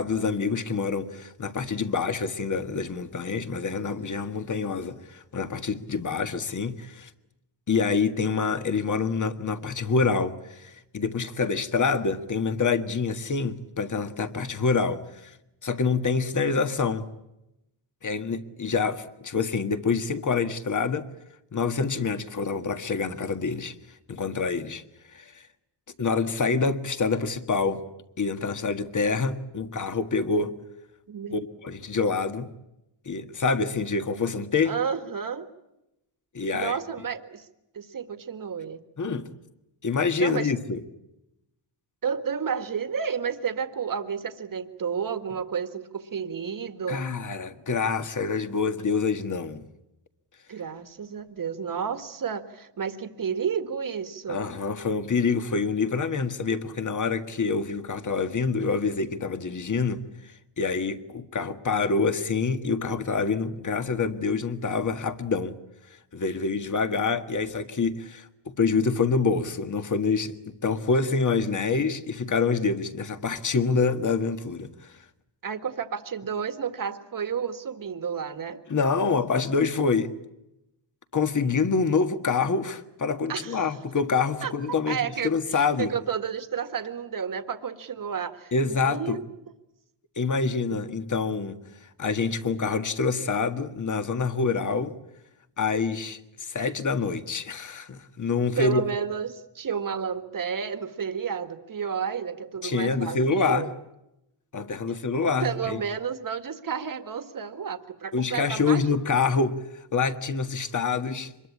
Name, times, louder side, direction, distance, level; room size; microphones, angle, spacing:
voice 1, 0.0-7.1 7.7-15.3 15.6-17.0 18.0-21.1 21.5-23.8 24.1-24.8 25.1-25.4 26.0-27.8 28.2-30.5 31.3-32.5 33.1-34.7 36.3-36.8 39.0-39.3 39.8-40.8 46.9-49.6 54.3-60.0 60.6-65.5 66.1-74.9 78.7-80.1 81.1-85.0 85.2-85.9 88.5-89.2 90.2-91.6 92.0-94.9 95.6-98.8 102.6-103.7 104.5-105.8 108.1-109.5 109.9-111.3, left 4 dB, 40° left, 1.7 m, -26 dB
voice 2, 31.1-31.4 34.7-35.5 36.5-37.5 37.7-38.8 40.2-40.5 42.0-47.0 50.5-54.4 75.4-78.6 83.3-83.7 84.4-84.5 84.9-89.2 90.7-90.8 98.6-103.7 104.9-105.0 105.4-109.0, right 7 dB, 50° right, 1.8 m, -31 dB
25.5 x 22.0 x 8.6 m
wide cardioid pair, 110°, 44 cm